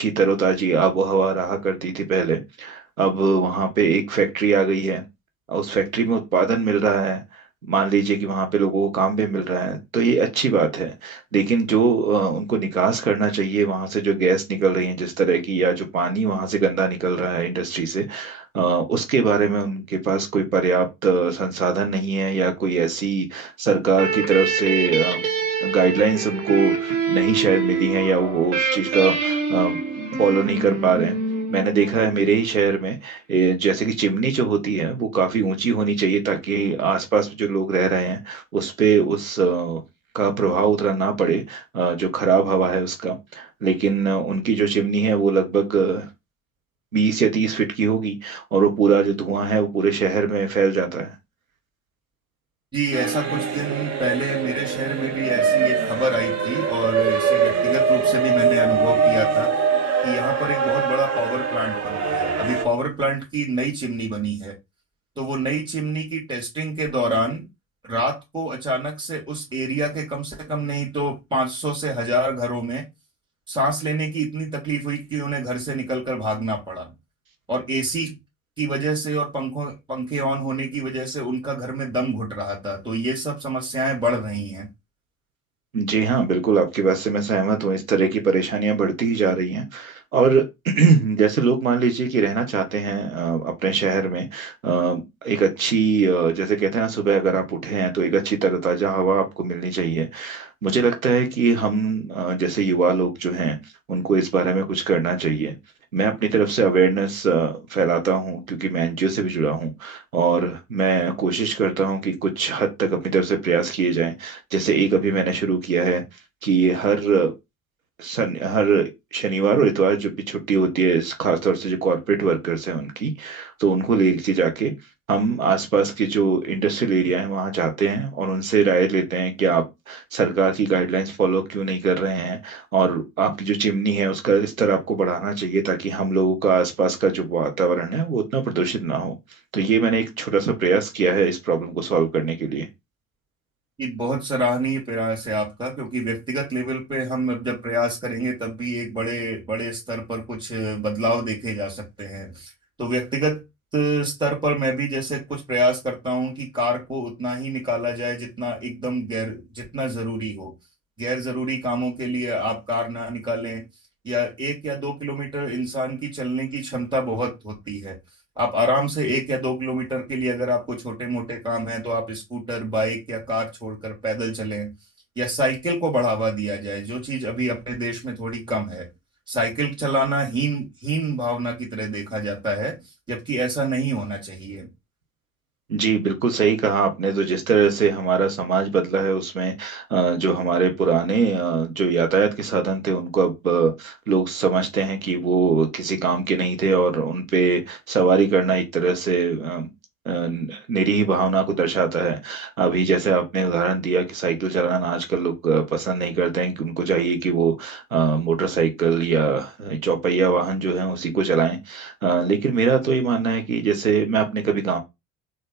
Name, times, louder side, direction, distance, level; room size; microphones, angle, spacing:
voice 1, 0.0-5.0 5.5-7.2 7.6-25.2 25.6-29.8 30.2-31.1 31.5-39.8 40.1-46.1 46.9-51.1 85.7-103.6 103.9-105.5 105.9-116.0 116.4-117.3 118.0-124.7 125.1-139.2 139.5-142.7 185.7-199.7 200.1-214.8, right 5 dB, 90° right, 0.8 m, -21 dB
sound 1, 23.9-32.4, right 6 dB, 65° right, 1.5 m, -25 dB
voice 2, 52.7-59.6 60.0-64.5 65.2-67.4 67.8-72.8 73.5-76.9 77.5-78.2 78.6-84.7 143.8-152.5 152.8-153.4 153.7-160.5 161.0-163.7 164.0-168.0 168.4-174.7 175.2-178.9 179.3-182.8 183.1-184.7, right 1 dB, 10° right, 1.8 m, -26 dB
sound 2, 52.9-62.7, right 6 dB, 40° right, 1.0 m, -22 dB
4.1 x 2.5 x 3.7 m
figure-of-eight pair, 55°, 40 cm